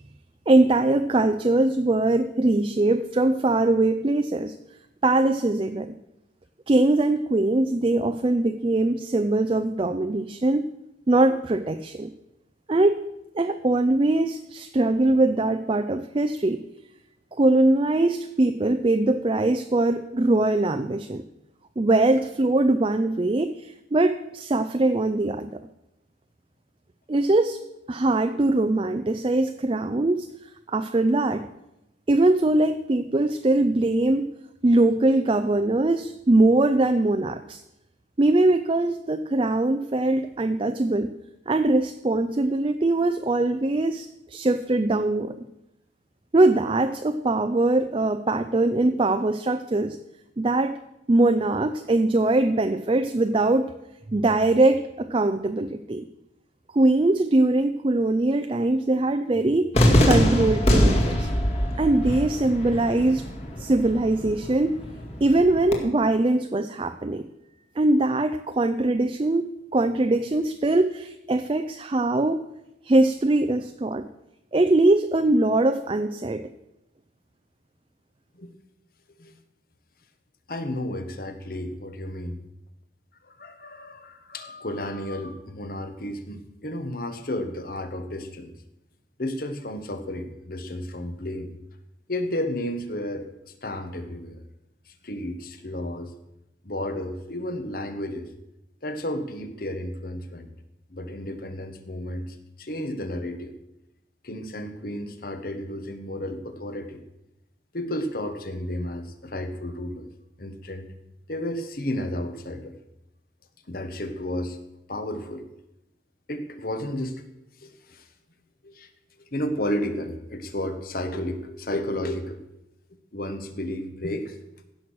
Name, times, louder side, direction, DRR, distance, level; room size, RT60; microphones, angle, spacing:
voice 1, 0.5-4.5 5.0-5.9 6.7-10.7 11.1-12.1 12.7-13.1 13.3-16.6 17.3-21.2 21.8-25.6 27.1-27.6 27.9-30.3 30.7-31.5 32.1-34.3 34.6-37.6 38.2-41.1 41.5-45.5 46.3-50.0 50.4-50.8 51.1-53.8 54.1-56.1 56.7-59.7 60.0-61.3 61.8-64.8 65.2-67.3 67.8-72.4 72.8-74.1 74.5-76.5, right 2 dB, 30° right, 8 dB, 0.4 m, -22 dB
Cheering / Fireworks, 59.7-65.7, equal, 35° left, 2.0 m, -23 dB
voice 2, 80.5-82.4 83.2-88.5 89.2-91.5 92.1-94.4 94.9-96.1 96.6-98.3 98.8-100.5 100.9-103.6 104.2-107.0 107.7-110.1 110.4-110.9 111.3-112.8 113.7-114.6 114.9-115.5 116.3-117.2 117.6-118.1 118.6-118.9 119.2-122.4 122.9-124.4, left 1 dB, 55° left, 8 dB, 1.2 m, -32 dB
16.0 x 6.3 x 6.3 m, 0.89 s
head